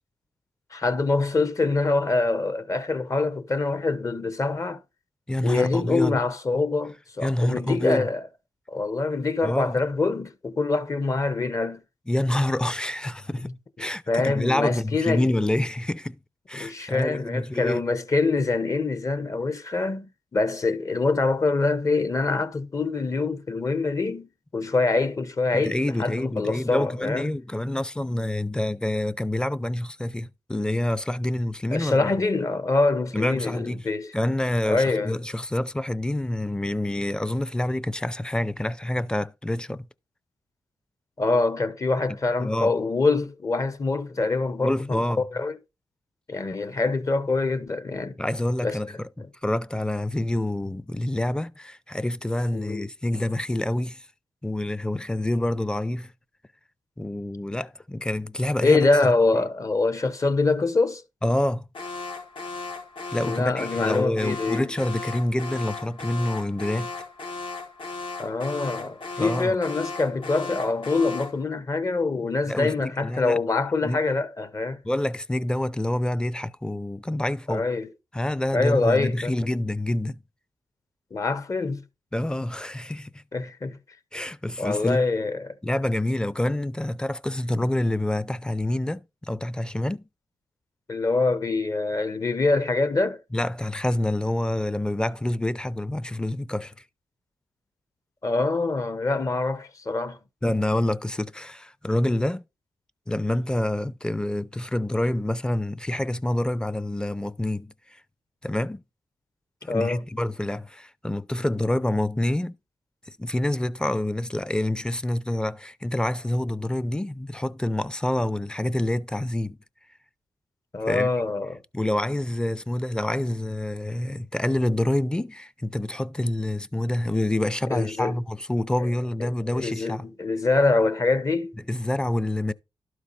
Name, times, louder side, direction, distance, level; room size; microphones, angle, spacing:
voice 1, 0.7-4.8 5.4-8.3 8.7-11.8 13.4-13.5 14.1-15.3 16.5-27.3 31.7-34.1 34.7-35.2 41.2-45.0 45.3-45.6 46.3-48.2 48.6-48.8 52.5-52.8 58.6-61.0 63.2-64.7 68.2-74.8 77.5-77.9 78.5-79.3 81.1-81.8 83.3-83.8 84.6-85.6 90.9-93.2 98.2-100.2 109.7-110.0 120.7-121.6 127.7-128.2 128.8-128.9 129.2-131.5, left 3 dB, 35° left, 1.1 m, -25 dB
voice 2, 5.3-6.2 7.2-8.1 9.4-9.8 12.1-13.5 13.8-16.2 16.5-17.8 25.5-32.1 33.1-33.9 34.1-39.9 42.4-42.7 44.6-45.2 48.2-54.1 54.4-56.1 57.0-58.9 59.3-59.4 61.2-61.7 63.1-66.9 69.2-69.6 72.5-73.4 73.8-74.0 74.8-77.6 78.1-80.2 82.1-83.2 84.1-85.0 85.6-90.1 93.3-96.7 100.4-102.4 103.1-107.7 108.4-108.8 109.6-112.6 113.1-119.6 120.9-121.1 121.7-130.1 131.7-132.5, left 1 dB, 10° left, 0.5 m, -27 dB
Alarm, 61.8-71.4, left 3 dB, 65° left, 1.5 m, -36 dB
12.0 x 4.6 x 4.2 m
cardioid pair, 75°, 9 cm